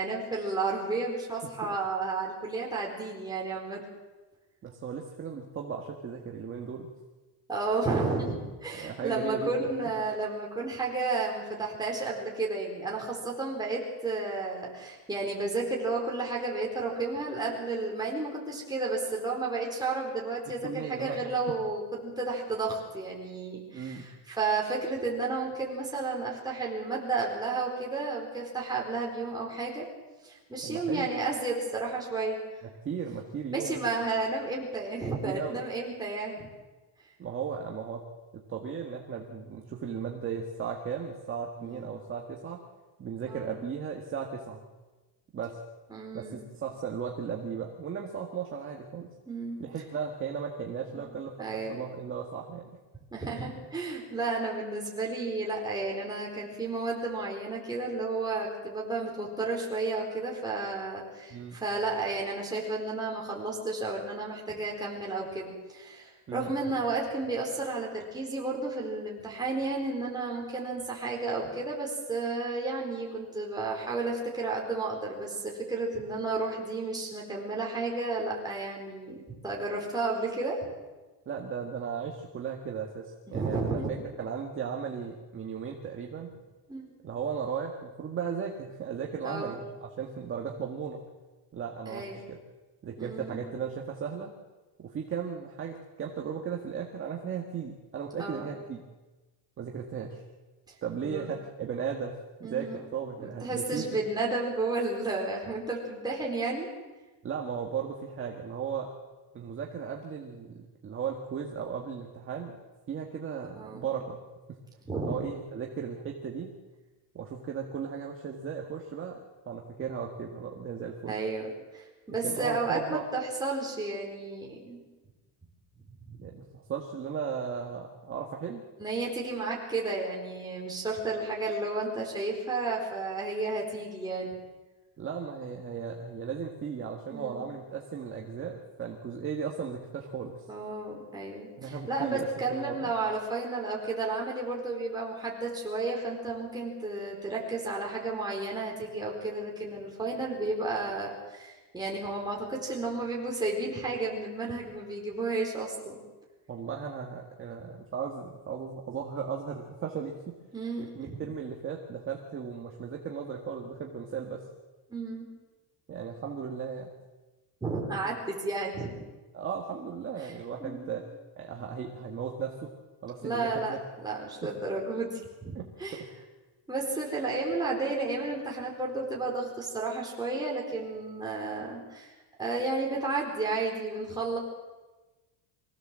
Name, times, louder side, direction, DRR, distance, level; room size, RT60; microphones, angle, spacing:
voice 1, 0.0-3.8 7.5-29.9 30.2-32.4 33.5-36.5 41.6-41.9 43.3-43.7 45.9-46.4 49.3-49.6 50.9-51.1 51.4-51.8 53.1-80.6 83.3-83.9 86.7-86.9 89.2-89.5 91.9-92.2 93.0-93.4 98.2-98.5 101.0-101.3 102.4-102.8 103.2-106.7 113.5-113.9 114.8-115.2 121.1-121.5 121.7-124.8 126.1-126.3 128.8-134.3 137.1-137.5 140.5-156.0 160.5-161.2 164.9-165.3 167.6-168.9 170.2-170.3 170.6-170.9 173.2-176.0 176.7-182.1 182.4-184.4, right 3 dB, 10° right, -2 dB, 4.4 m, -32 dB
voice 2, 4.6-6.9 8.7-9.7 20.6-21.2 23.7-24.1 30.6-31.1 32.6-33.8 35.2-35.6 37.2-38.0 38.3-42.6 43.0-44.7 45.3-45.6 46.1-49.1 49.6-52.7 61.3-61.6 66.3-66.6 81.3-86.3 87.0-91.1 91.5-92.4 92.8-94.3 94.8-98.8 99.6-100.2 100.8-102.2 102.4-104.0 107.2-108.9 109.3-112.6 112.9-114.6 115.1-116.5 117.1-119.2 119.5-121.1 122.2-123.1 126.2-128.6 135.0-140.5 141.6-142.9 156.5-160.3 160.8-164.4 165.9-166.9 169.3-171.0 171.4-172.7 173.0-173.8 174.4-174.5 175.5-175.7 175.9-176.1, right 7 dB, 30° right, 0 dB, 1.8 m, -36 dB
24.5 x 16.5 x 7.6 m, 1.2 s
cardioid pair, 175°, 45 cm